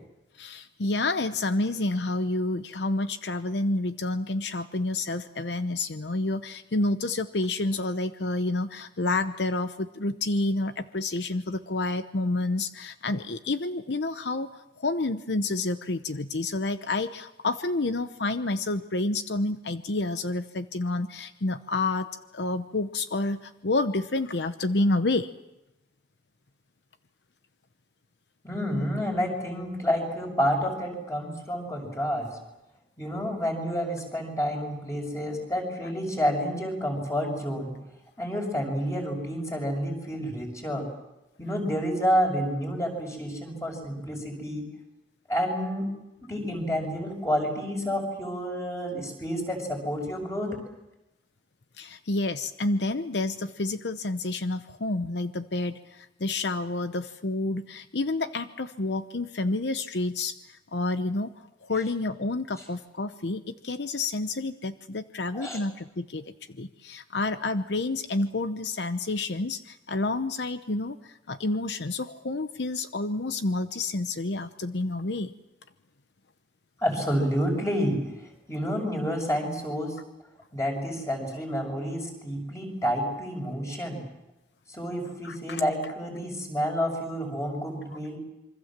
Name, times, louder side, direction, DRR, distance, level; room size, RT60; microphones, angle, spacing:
voice 1, 0.3-22.1 22.3-25.3 51.8-75.3 85.2-85.6, left 2 dB, 75° left, 11 dB, 0.9 m, -29 dB
voice 2, 28.4-32.3 33.0-37.8 38.2-40.9 41.4-44.7 45.3-45.9 46.3-50.6 65.3-65.6 76.8-78.1 78.5-80.0 80.5-84.0 84.7-88.2, equal, 15° left, 2 dB, 6.3 m, -29 dB
27.0 x 24.5 x 7.4 m, 0.93 s
head